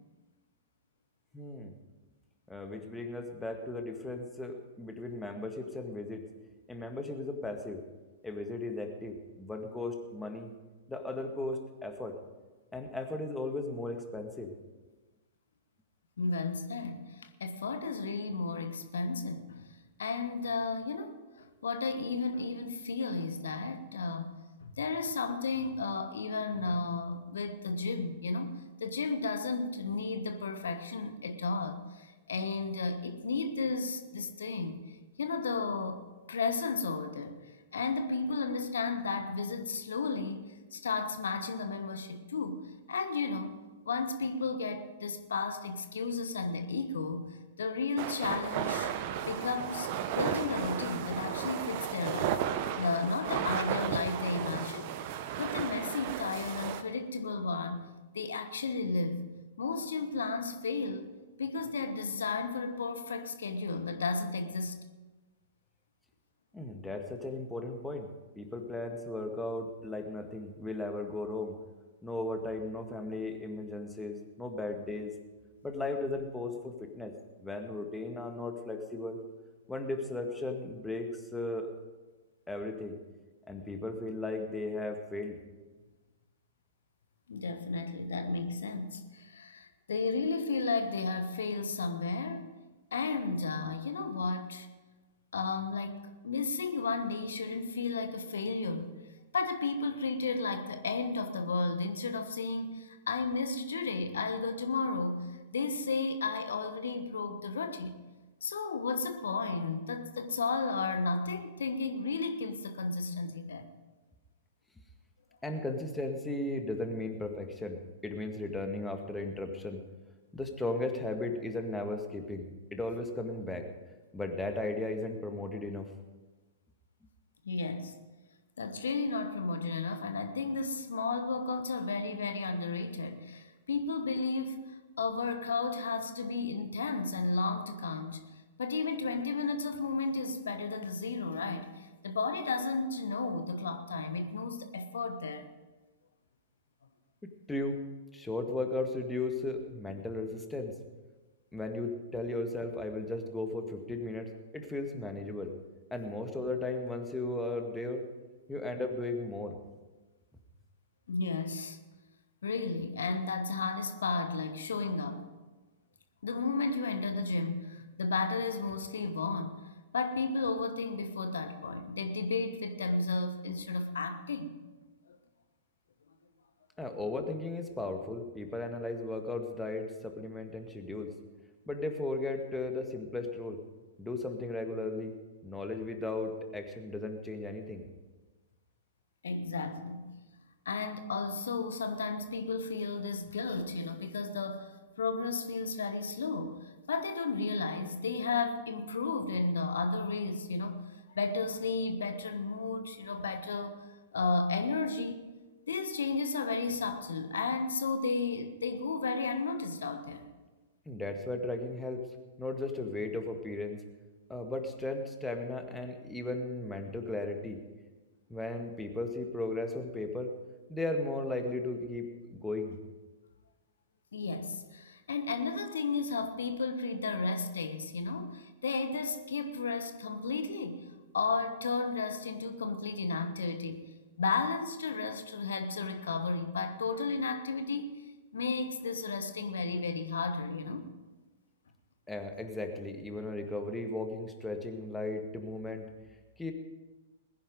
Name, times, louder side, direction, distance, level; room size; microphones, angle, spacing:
voice 1, 1.3-1.7 2.5-6.2 6.7-7.8 8.2-10.5 10.9-12.2 12.7-14.5 66.5-68.1 68.4-71.6 72.0-75.1 75.6-77.1 77.4-79.2 79.7-81.7 82.5-83.0 83.5-85.4 115.4-119.8 120.3-123.7 124.1-125.9 147.5-147.8 148.1-150.7 151.5-154.3 154.5-155.5 155.9-158.0 158.5-159.6 176.8-181.1 181.7-183.6 184.0-185.1 185.4-187.9 210.9-212.0 212.4-213.8 214.3-217.6 218.3-220.3 220.7-222.8 242.1-245.9 246.4-246.5, left 2 dB, 10° left, 1.8 m, -36 dB
voice 2, 16.2-19.6 20.0-21.2 21.6-34.8 35.2-37.4 37.7-43.6 43.8-48.9 49.2-52.4 52.8-54.9 55.4-57.9 58.1-59.3 59.6-64.8 87.3-92.5 92.9-94.7 95.3-99.0 99.3-107.9 108.4-113.7 127.4-127.9 128.6-138.2 138.6-145.5 161.1-161.8 162.4-165.3 166.2-169.6 169.9-174.6 175.1-175.2 189.2-190.2 190.6-194.7 195.0-203.8 204.1-205.3 205.7-210.3 224.1-233.9 234.2-238.0 238.3-240.9, left 4 dB, 70° left, 1.3 m, -33 dB
sound 1, 48.0-56.8, right 10 dB, 45° right, 1.0 m, -34 dB
20.5 x 10.0 x 5.2 m
figure-of-eight pair, 105°, 0 cm